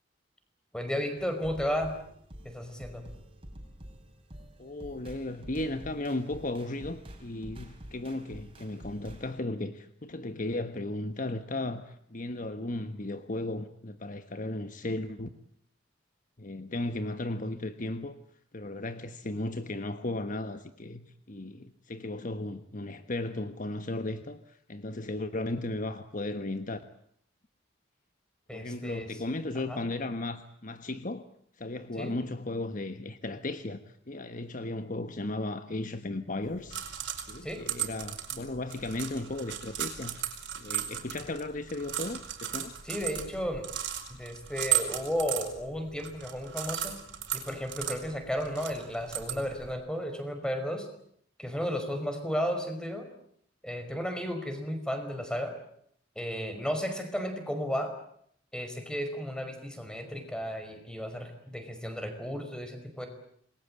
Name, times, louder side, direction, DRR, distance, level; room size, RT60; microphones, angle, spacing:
voice 1, 0.7-1.9 2.4-3.0 28.5-29.1 29.7-29.8 32.0-32.1 37.4-37.6 42.8-43.7 44.1-46.9 47.3-50.9 51.4-53.1 53.6-55.5 56.2-57.9 58.5-63.1, equal, 5° left, 6 dB, 5.2 m, -33 dB
Wild Things, 1.1-9.4, equal, 30° right, 4.9 m, -48 dB
voice 2, 4.6-15.3 16.4-18.2 18.5-26.8 28.5-31.3 31.6-36.8 37.3-40.2 40.5-42.7, left 2 dB, 45° left, 10 dB, 1.3 m, -35 dB
sound 1, 36.4-49.7, right 11 dB, 70° right, 4.9 m, -36 dB
27.5 x 21.5 x 8.9 m, 0.69 s
head